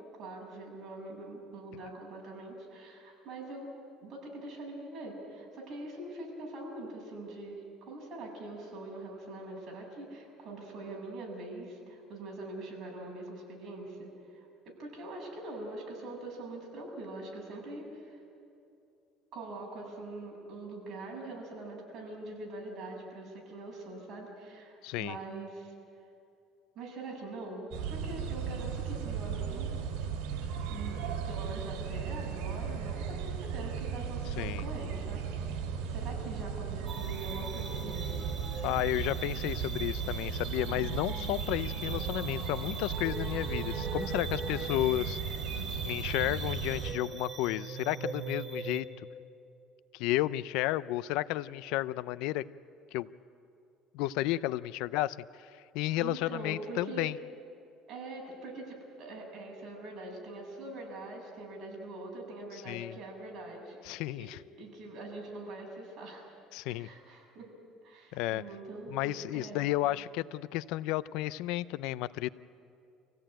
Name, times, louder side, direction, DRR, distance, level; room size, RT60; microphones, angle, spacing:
voice 1, 0.2-3.7 4.0-18.2 19.3-25.7 26.7-29.7 30.7-35.4 35.9-38.1 56.0-57.1 57.9-63.8 64.2-66.3 66.7-67.5 67.8-69.7, right 2 dB, 45° right, 0 dB, 7.6 m, -43 dB
voice 2, 24.8-25.2 34.4-34.6 38.6-45.2 45.8-48.9 49.9-52.4 52.9-53.1 53.9-55.5 55.7-57.2 62.5-62.9 63.8-64.4 66.5-66.9 68.1-68.4 68.9-72.3, left 16 dB, 80° left, 16 dB, 0.5 m, -32 dB
sound 1, 27.7-46.9, right 7 dB, 90° right, 2.8 m, -36 dB
sound 2, 36.9-48.8, right 4 dB, 20° right, 3.1 m, -41 dB
27.0 x 16.5 x 9.0 m, 2.5 s
cardioid pair, 135°, 0 cm